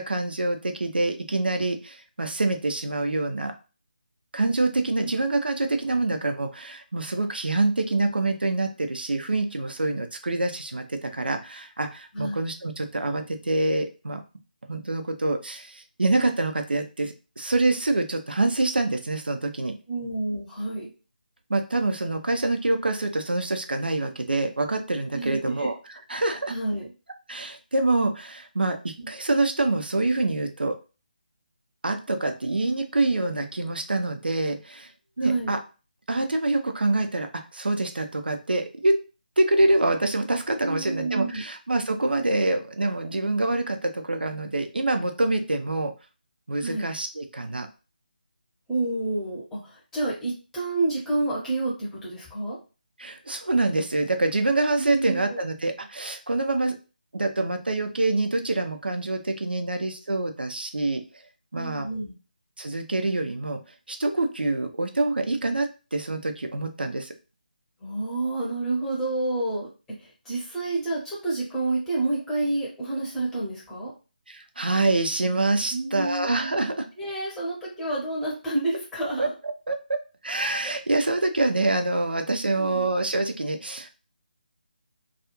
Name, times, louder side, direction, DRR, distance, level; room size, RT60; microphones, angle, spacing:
voice 1, 0.0-3.5 4.3-14.2 14.7-19.8 21.5-25.7 26.1-26.5 27.3-30.8 31.8-34.9 35.2-35.6 36.1-39.0 39.4-45.9 46.5-47.7 53.0-56.8 57.1-61.0 61.5-61.8 62.6-63.6 63.9-67.1 74.3-76.9 79.2-79.3 79.7-79.8 80.2-83.9, right 2 dB, 75° right, 6 dB, 0.5 m, -26 dB
voice 2, 12.1-12.4 19.9-20.9 25.1-25.7 26.5-26.9 29.0-29.1 35.2-35.6 40.6-41.4 46.6-46.9 48.7-52.6 54.8-55.4 61.5-62.1 67.8-69.7 70.0-73.9 75.7-76.6 77.0-79.3 82.6-82.8, right 2 dB, 5° left, -7 dB, 0.9 m, -29 dB
2.4 x 2.3 x 2.9 m, 0.33 s
figure-of-eight pair, 155°, 5 cm